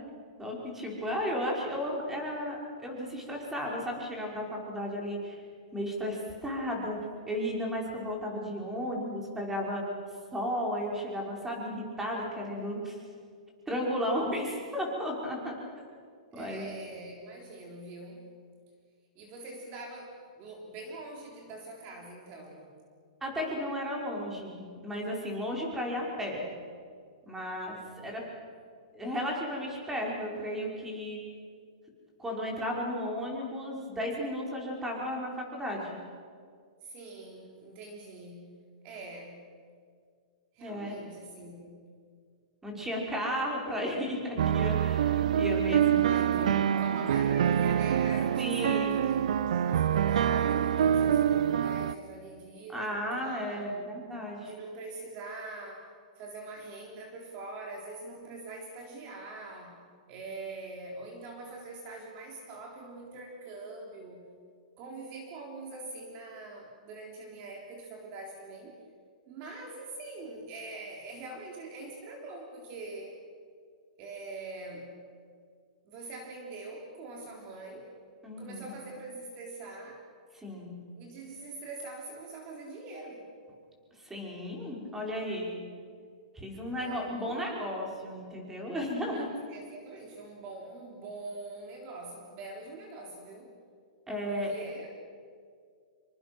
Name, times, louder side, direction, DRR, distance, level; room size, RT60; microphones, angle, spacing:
voice 1, 0.4-5.4 5.7-7.0 7.3-9.8 10.3-13.0 13.7-15.6 16.3-16.7 23.2-26.4 27.2-28.2 28.9-31.2 32.2-36.0 40.6-41.0 42.6-46.9 48.4-49.0 52.7-54.5 78.2-78.7 80.3-80.7 84.0-85.5 86.3-89.3 94.1-94.5, equal, 10° right, -2 dB, 5.6 m, -34 dB
voice 2, 16.3-18.2 19.2-22.7 36.8-38.5 38.8-39.4 40.5-41.8 46.0-53.9 54.4-59.8 60.1-64.2 64.8-68.7 69.3-73.1 74.0-74.9 75.9-78.0 78.4-80.0 81.0-83.3 86.8-87.5 89.1-93.5 94.3-94.9, right 2 dB, 35° right, 0 dB, 3.8 m, -44 dB
sound 1, 44.4-51.9, right 9 dB, 75° right, 0.9 m, -26 dB
27.5 x 25.0 x 6.3 m, 2.1 s
hypercardioid pair, 145°, 4 cm